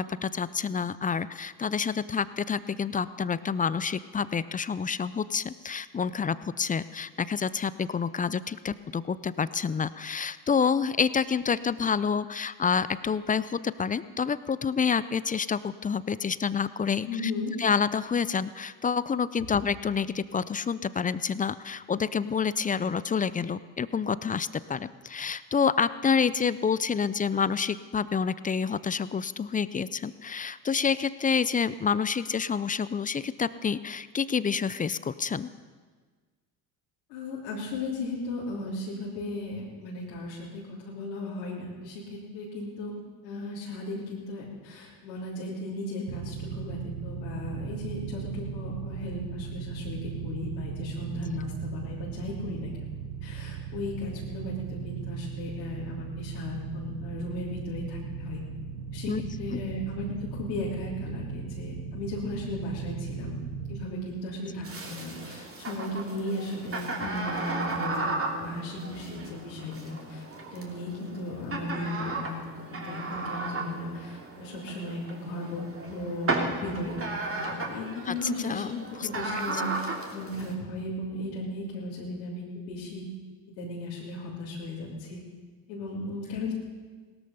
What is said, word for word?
ব্যাপারটা যাচ্ছে না। আর তাদের সাথে থাকতে, থাকতে কিন্তু আপনারও একটা মানসিকভাবে একটা সমস্যা হচ্ছে। মন খারাপ হচ্ছে। দেখা যাচ্ছে আপনি কোন কাজও ঠিকঠাক মতো করতে পারছেন না। তো এইটা কিন্তু একটা ভালো আ একটা উপায় হতে পারে। তবে প্রথম এই আগে চেষ্টা করতে হবে। চেষ্টা না করেই হু, হু। যদি আলাদা হয়ে যান, তখনও কিন্তু আবার একটু নেগেটিভ কথা শুনতে পারেন যে, "না, ওদেরকে বলেছি আর ওরা চলে গেল।" এরকম কথা আসতে পারে। তো আপনার এই যে বলছিলেন যে মানসিকভাবে অনেকটাই হতাশাগ্রস্ত হয়ে গিয়েছেন। তো সেক্ষেত্রে এই যে মানসিক যে সমস্যাগুলো, সেক্ষেত্রে আপনি কি, কি বিষয় ফেস করছেন? আ আসলে যেহেতু আ সেভাবে মানে কারো সাথে কথা বলাও হয় না। সেক্ষেত্রে কিন্তু আ সারাদিন কিন্তু বলা যায় যে নিজের কাজটুকু ব্যতীত বা এই যে যতটুকু হেল্প আসলে শাশুড়িকে করি বা এই যে সন্ধ্যার জি। নাস্তা বানাই বা যাই করি না কেন, ওই কাজগুলো ব্যতীত কিন্তু আসলে অ্যা আমাকে সারাক্ষণ আ রুমের ভিতরেই থাকতে হয়। হুম, সেক্ষেত্রে হুম। আমার কিন্তু খুবই একা, একা লাগে যে আমি যখন আসলে বাসায় ছিলাম, এভাবে কিন্তু আসলে জি। থাকতাম না। সবাইকে নিয়েই আসলে আ মনের যে আ হাসিখুশির যে বিষয়টা, এটা নিয়েই কিন্তু আমার দিনগুলো কাটতো। কিন্তু এখন কেন জানি না সবসময় একটা ঘরবন্দ ভিতরে থাকি। এই আচ্ছা, জিনিসটা থেকে বুঝতে বের পেরেছি। হওয়া মন খারাপ হয় এবং এটা নিয়ে কেন জানি না আমি একটু বেশি ইদানিং আসলে হতাশ হয়ে যাচ্ছি এবং উম কেন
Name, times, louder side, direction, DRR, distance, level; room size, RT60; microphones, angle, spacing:
voice 1, 0.0-17.3 17.6-35.5 59.1-59.2 59.5-59.6 78.1-79.1 79.5-79.6, left 6 dB, 15° left, 16 dB, 0.4 m, -28 dB
voice 2, 17.1-17.5 37.1-40.5 40.8-42.0 42.3-52.7 53.2-58.4 58.9-59.1 59.4-60.0 60.3-63.4 63.7-70.2 70.5-72.4 72.7-78.7 79.0-83.1 83.6-85.2 85.7-86.5, left 2 dB, 80° left, -5 dB, 3.2 m, -36 dB
sound 1, 46.1-63.9, right 6 dB, 90° right, 0.9 m, -37 dB
sound 2, 64.6-80.5, right 2 dB, 25° right, 3.0 m, -35 dB
17.5 x 13.0 x 5.5 m, 1.5 s
hypercardioid pair, 70°, 50 cm